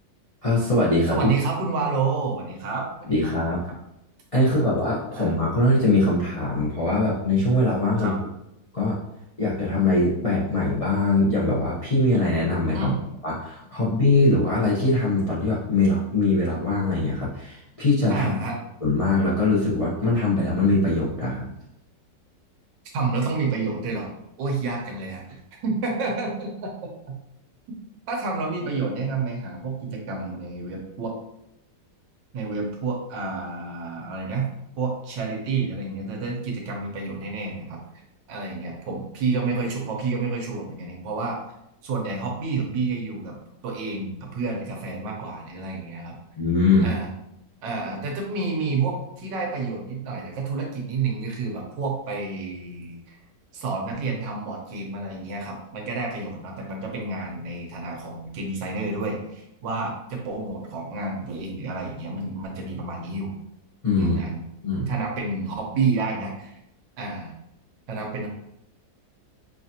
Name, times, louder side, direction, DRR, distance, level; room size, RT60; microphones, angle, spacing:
voice 1, 0.4-1.2 3.1-3.6 4.3-8.2 8.7-9.0 9.4-12.9 13.2-18.4 18.8-21.5 46.4-46.9 63.8-64.2 64.6-64.9, left 2 dB, 55° left, -8 dB, 0.4 m, -22 dB
voice 2, 1.1-3.3 3.7-3.8 4.3-4.7 5.1-5.4 8.0-8.2 12.7-13.0 18.1-18.6 22.9-24.1 24.4-27.2 28.1-31.2 32.3-34.5 34.8-37.8 38.3-41.4 41.8-43.4 43.6-46.2 46.8-47.1 47.6-53.2 53.5-63.3 64.0-64.4 64.8-66.5 67.0-67.3 67.9-68.3, right 4 dB, 75° right, 0 dB, 1.4 m, -29 dB
4.7 x 2.4 x 2.7 m, 0.83 s
omnidirectional pair, 2.0 m